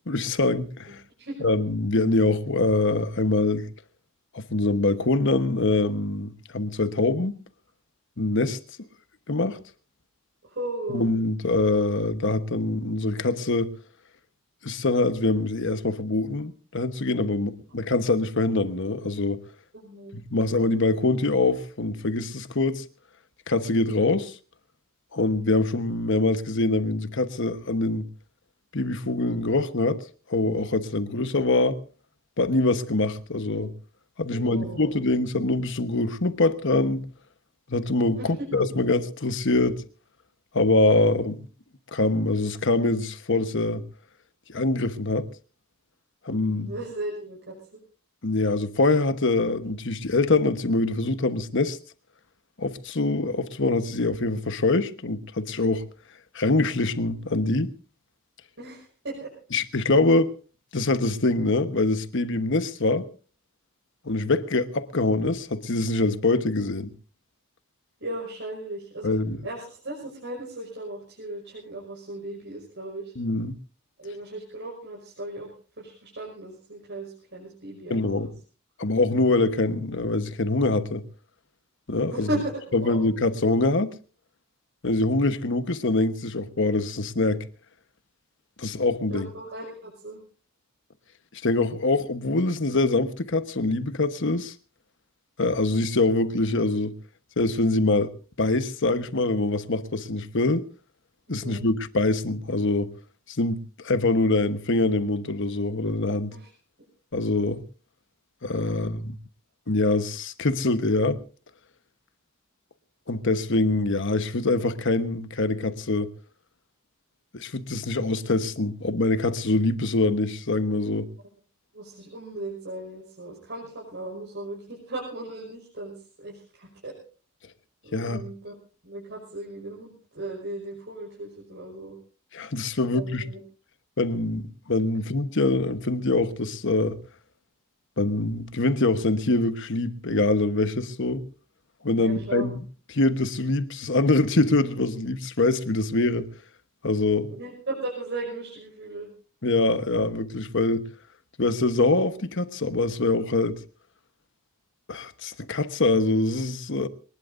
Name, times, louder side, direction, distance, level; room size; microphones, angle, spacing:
voice 1, 0.1-1.0 1.4-3.7 4.3-7.4 8.2-8.6 9.3-9.6 10.9-13.7 14.6-19.4 20.1-22.8 23.5-24.3 25.1-28.1 28.7-30.0 30.3-31.8 32.4-33.7 34.2-37.1 37.7-39.8 40.5-41.5 41.9-43.8 44.5-45.3 46.2-46.7 48.2-51.8 52.6-55.8 56.3-57.7 59.5-60.4 60.7-63.1 64.0-66.9 69.0-69.4 73.2-73.6 77.9-78.3 78.8-81.0 81.9-82.3 82.7-83.9 84.8-87.5 88.6-89.3 91.3-94.5 95.4-96.9 97.4-98.1 98.4-100.6 101.3-102.9 103.3-106.3 107.1-107.6 108.4-109.2 109.7-111.2 113.1-116.1 117.3-121.1 127.9-128.2 132.3-133.3 134.0-137.0 138.0-141.3 141.8-142.6 142.9-146.3 146.8-147.3 149.4-150.9 151.4-153.6 154.9-156.9, left 2 dB, 60° left, 1.2 m, -24 dB
voice 2, 0.9-1.5 10.4-11.1 19.7-20.1 34.3-34.9 38.1-38.6 46.4-47.8 58.6-59.3 68.0-69.1 69.4-73.1 74.0-78.3 82.1-83.0 89.1-90.2 101.3-101.7 106.3-106.5 108.5-109.0 121.7-126.9 127.8-128.5 128.8-132.0 132.8-133.4 142.0-142.5 147.3-149.1, right 1 dB, 60° right, 5.9 m, -36 dB
23.0 x 19.5 x 2.6 m
head